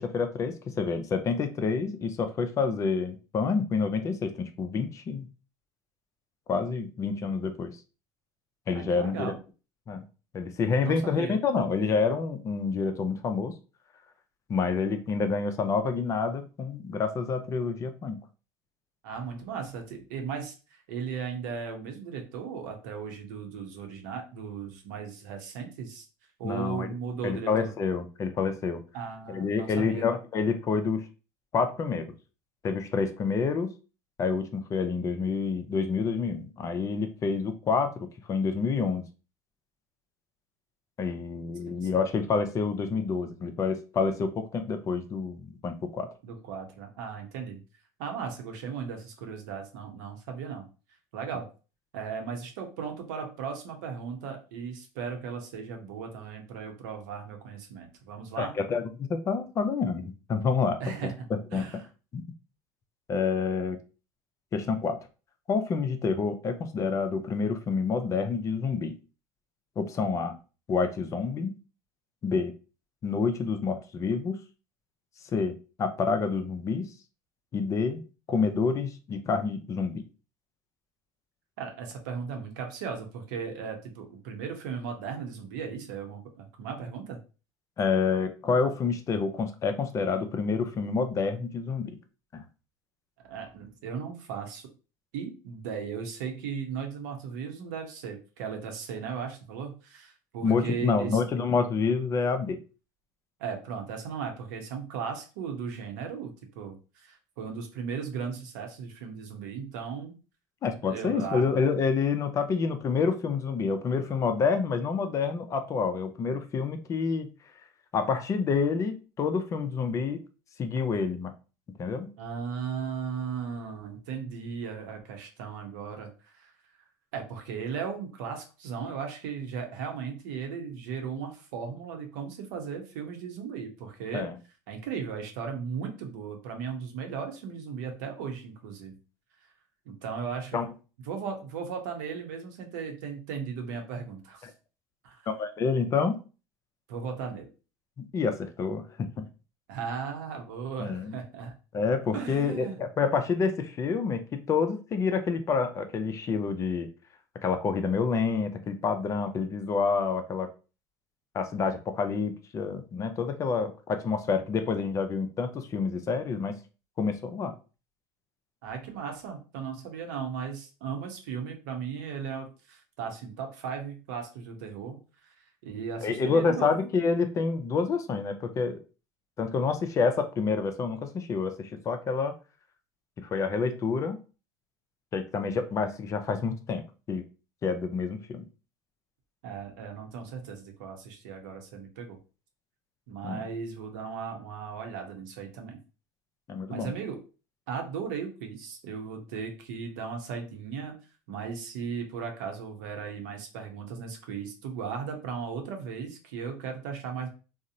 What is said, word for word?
Sexta-feira treze, que você vê, de setenta e três e só foi fazer Pânico em noventa e seis. Então, tipo, vinte, quase vinte anos depois. Ele Ah, já que era um legal. diretor. Ele se Não reinventou, sabia. reinventou não, ele já era um, um diretor muito famoso, mas ele ainda ganhou essa nova guinada com, graças à trilogia Pânico. Ah, muito massa. Te- e- Mas ele ainda é o mesmo diretor até hoje do- dos originais, dos mais recentes? Não, Ou ele, mudou o ele diretor? faleceu, ele faleceu. Ah, Ele, não ele, sabia. já- ele foi dos quatro primeiros. Teve os três primeiros, aí o último foi ali em dois mil, e- dois mil, dois mil e um. Aí ele fez o quatro, que foi em dois mil e onze. Sim, E, e eu sim. acho que ele faleceu em dois mil e doze. Ele falece- faleceu pouco tempo depois do Pânico quatro. Do quatro, né? Ah, entendi. Ah, massa, gostei muito dessas curiosidades. Não, não sabia, não. Legal. É, mas estou pronto para a próxima pergunta e espero que ela seja boa também para eu provar meu conhecimento. Vamos É, e lá? até agora você está tá ganhando. Então vamos lá. A próxima pergunta. Questão quatro. Qual filme de terror é considerado o primeiro filme moderno de zumbi? Opção A, White Zombie. B, Noite dos Mortos-Vivos. C, A Praga dos Zumbis. E D, Comedores de Carne Zumbi. Cara, essa pergunta é muito capciosa, porque é tipo, o primeiro filme moderno de zumbi é isso? É uma, como é a pergunta? É, qual é o filme de terror cons- é considerado o primeiro filme moderno de zumbi? É, eu não faço ideia. Eu sei que Noite dos Mortos-Vivos não deve ser, porque é a letra C, né? Eu acho que você falou. Noite, Porque não, esse, Noite dos Mortos-Vivos é a B. é, pronto, essa não é, porque esse é um clássico do gênero, tipo, foi um dos primeiros grandes sucessos de filme de zumbi, então Mas pode ser eu, isso, mas ah, ele, ele não está pedindo o primeiro filme de zumbi. É o primeiro filme moderno, mas não moderno atual. É o primeiro filme que, a partir dele, todo filme de zumbi seguiu ele, mas- entendeu? ah, entendi a, a questão agora. É, porque ele é um clássicozão, eu acho que já, realmente ele gerou uma fórmula de como se fazer filmes de zumbi, porque É. é incrível, a história é muito boa, para mim é um dos melhores filmes de zumbi até hoje, inclusive. Então eu acho que Então, vou, vo- vou votar nele mesmo sem ter, ter entendido bem a pergunta. então vai dele, então? Vou votar nele. E acertou. Ah, boa. É, é porque é- foi a partir desse filme que todos seguiram aquele, pa- aquele estilo de aquela corrida meio lenta, aquele padrão, aquele visual, aquela a cidade apocalíptica, né? Toda aquela atmosfera que depois a gente já viu em tantos filmes e séries, mas começou lá. Ai, que massa. Eu não sabia não, mas amo esse filme. Pra mim ele é, o- tá assim, top cinco clássicos do terror e E, e assistiria você de sabe novo. que ele tem duas versões, né? Porque tanto que eu não assisti essa primeira versão, eu nunca assisti, eu assisti só aquela que foi a releitura, que aí também já, mas já faz muito tempo que, que é do mesmo filme. É, é, não tenho certeza de qual assistir agora, você me pegou. Hum, Mas vou dar uma, uma olhada nisso aí também. é muito Mas, bom. amigo, adorei o quiz. Eu vou ter que dar uma saidinha, mas se por acaso houver aí mais perguntas nesse quiz, tu guarda para uma outra vez que eu quero testar mais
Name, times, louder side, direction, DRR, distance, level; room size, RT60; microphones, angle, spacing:
voice 1, 0.0-5.3 6.5-7.7 8.7-9.3 9.9-10.0 10.3-13.5 14.5-18.2 26.4-26.9 27.2-28.8 29.3-31.1 31.5-32.1 32.6-33.7 34.2-39.1 41.0-46.1 58.4-60.9 61.5-61.7 62.1-62.2 63.1-63.8 64.5-65.0 65.5-69.0 69.8-70.4 70.7-71.5 72.2-72.5 73.0-74.4 75.3-76.9 77.5-78.0 78.3-80.0 87.8-92.0 92.3-92.4 100.4-102.6 110.6-117.3 117.9-120.2 120.6-121.3 121.8-122.1 134.1-134.3 140.5-140.7 145.3-146.2 148.0-149.2 150.8-151.1 151.7-156.9 157.4-160.5 161.3-166.6 167.0-167.5 176.0-178.8 179.4-182.4 183.2-184.2 185.1-187.2 187.6-188.5 193.2-193.5 196.5-196.9, left 5 dB, 35° left, 8 dB, 0.4 m, -28 dB
voice 2, 8.7-9.4 10.8-11.4 19.0-26.1 26.4-27.7 28.9-30.1 41.7-41.9 46.2-47.6 48.0-50.7 51.1-51.5 51.9-58.5 60.8-61.8 81.6-87.2 93.3-94.7 95.1-101.2 103.4-110.1 110.8-111.4 122.2-126.5 127.1-134.3 134.7-139.0 139.9-140.6 141.1-144.5 145.0-145.2 146.9-147.5 149.7-151.5 152.1-152.8 168.6-175.3 175.6-176.8 189.4-192.2 193.1-195.8 196.7-197.2 197.7-201.0 201.3-207.3, right 6 dB, 80° right, 4 dB, 0.7 m, -37 dB
2.7 x 2.0 x 2.5 m, 0.33 s
supercardioid pair, 100°, 9 cm